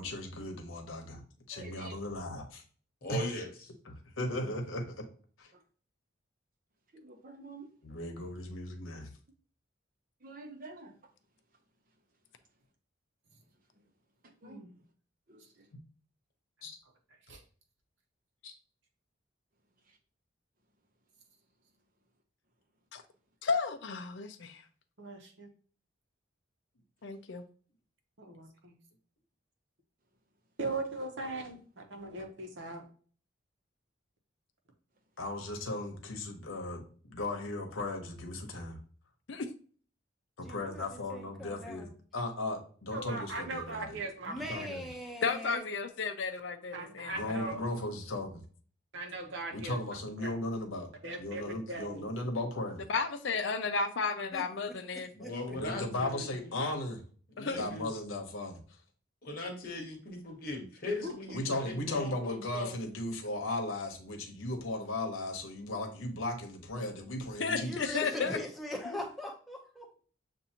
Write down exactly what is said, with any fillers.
Shirt's good tomorrow, doctor. Check me out on the live. Oh, yes. Greg over his music now. You ain't there. Oh, bless me. Bless you. Thank you. Oh, welcome. What you were saying? Like I'm gonna get a piece out. I was just telling Keisha, uh, go out here on prayer, just give me some time. I'm praying not falling on deaf ears. Uh, uh, don't talk to yourself. I know God hears my man. Don't talk to your stepdaddy like that. Grown, grown folks is talking. I know God. We're talking about something you don't know nothing about. You don't know, you don't know nothing about prayer. The Bible said, honor thy father and thy mother. Well, the Bible say, honor thy mother and thy father. When I tell you people get pissed, we talking we talking about what God finna do for our lives, which you a part of our lives. So you like you blocking the prayer that we pray in Jesus.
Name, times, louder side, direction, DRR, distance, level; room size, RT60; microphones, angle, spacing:
voice 1, 0.0-2.6 3.1-3.3 3.9-5.0 5.4-5.5 7.8-9.1 16.6-16.8 18.4-18.5 35.2-36.8 37.1-38.8 40.4-44.0 44.3-44.9 47.1-48.4 49.5-50.9 51.2-52.8 55.5-57.0 57.5-58.6 61.3-67.9, left 1 dB, 90° left, 3 dB, 1.0 m, -36 dB
voice 2, 1.5-2.0 5.5-5.6 6.9-7.7 10.2-11.0 14.2-14.6 15.3-15.7 19.8-20.0 59.4-59.5 66.7-66.8, right 3 dB, 45° right, 4 dB, 0.7 m, -49 dB
voice 3, 3.0-3.7 55.1-56.6 57.4-58.0 59.2-62.7, left 2 dB, 45° left, 2 dB, 1.1 m, -39 dB
voice 4, 23.4-24.6 27.0-27.4 39.3-39.5 45.2-47.5 52.9-55.1 57.4-57.6 67.4-68.4 68.9-69.0, left 4 dB, 65° left, 8 dB, 0.5 m, -33 dB
voice 5, 25.0-25.5 28.2-28.8 30.6-32.8 42.9-44.3 46.7-47.6 48.9-49.8 50.2-50.3 51.0-52.1 61.0-61.1 61.5-61.6, right 2 dB, 65° right, 3 dB, 0.9 m, -39 dB
voice 6, 40.4-41.9 44.3-45.6 54.3-54.4 55.2-55.6 67.6-70.0, left 1 dB, ahead, 1 dB, 0.7 m, -41 dB
6.9 x 2.6 x 2.8 m, 0.43 s
head